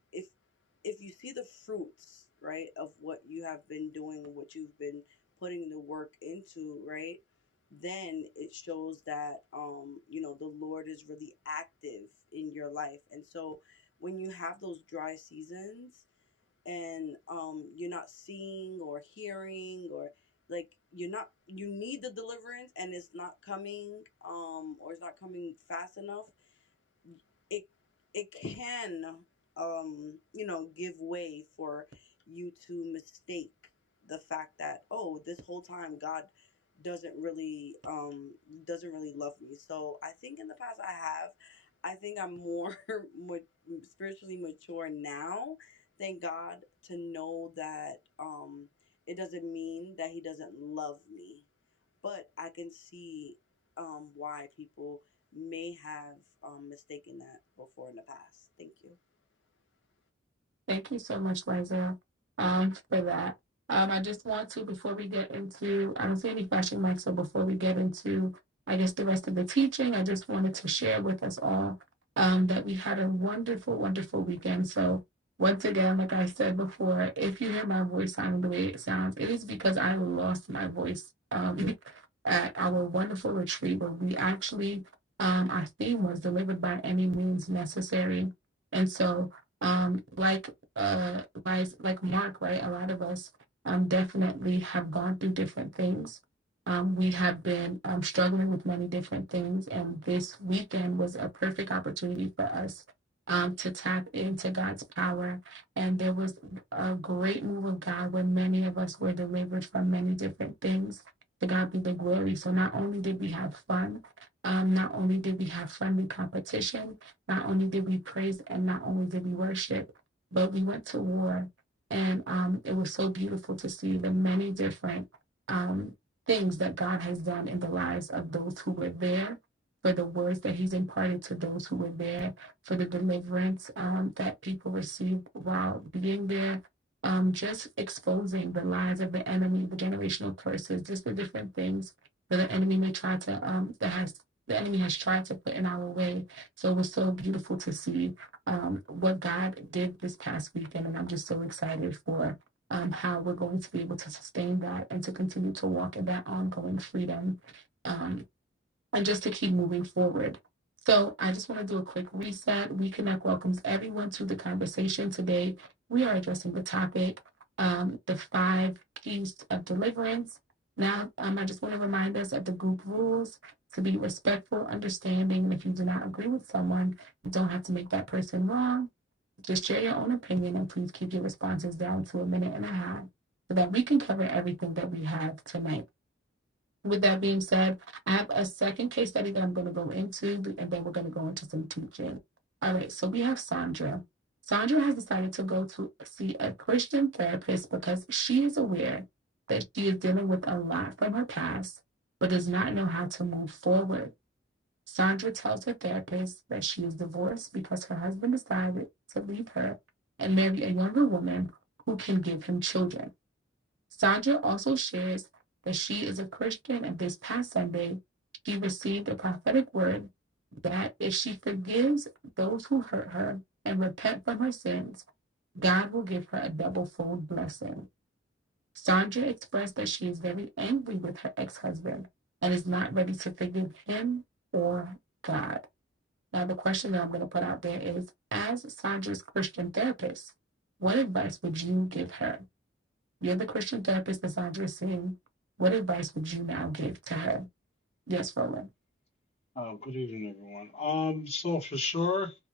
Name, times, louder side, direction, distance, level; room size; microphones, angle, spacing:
voice 1, 0.8-5.0 5.4-7.2 7.7-15.9 16.6-20.1 20.5-26.2 27.0-27.2 27.5-27.6 28.1-29.2 29.6-33.5 34.0-36.5 36.8-48.7 49.1-51.4 52.0-53.3 53.8-55.0 55.3-58.3 58.6-59.0, left 4 dB, 75° left, 0.6 m, -40 dB
voice 2, 60.7-62.0 62.4-63.3 63.7-68.3 68.7-71.8 72.2-75.0 75.4-81.0 81.3-81.9 82.2-84.8 85.2-88.3 88.7-93.3 93.6-96.2 96.7-102.7 103.3-111.0 111.4-114.0 114.4-119.9 120.3-121.5 121.9-125.1 125.5-125.9 126.3-129.4 129.8-136.6 137.0-141.9 142.3-144.1 144.5-152.4 152.7-157.4 157.8-158.2 158.9-160.4 160.9-167.1 167.6-168.7 169.0-170.3 170.8-173.3 173.7-176.9 177.2-178.9 179.5-183.1 183.5-185.8 186.8-187.8 188.1-192.2 192.6-194.0 194.5-195.9 196.2-199.0 199.5-201.7 202.2-204.1 204.9-208.9 209.1-209.8 210.2-211.5 211.9-213.1 214.0-215.2 215.7-218.0 218.4-220.1 220.6-222.0 222.4-225.0 225.5-227.9 228.8-232.1 232.4-234.2 234.5-235.0 235.2-235.6 236.3-238.0 238.3-240.2 240.8-242.4 243.2-245.2 245.6-247.5 248.1-248.7, right 2 dB, 85° right, 0.8 m, -30 dB
voice 3, 249.6-252.3, left 3 dB, 35° left, 1.0 m, -32 dB
2.4 x 2.1 x 2.9 m
head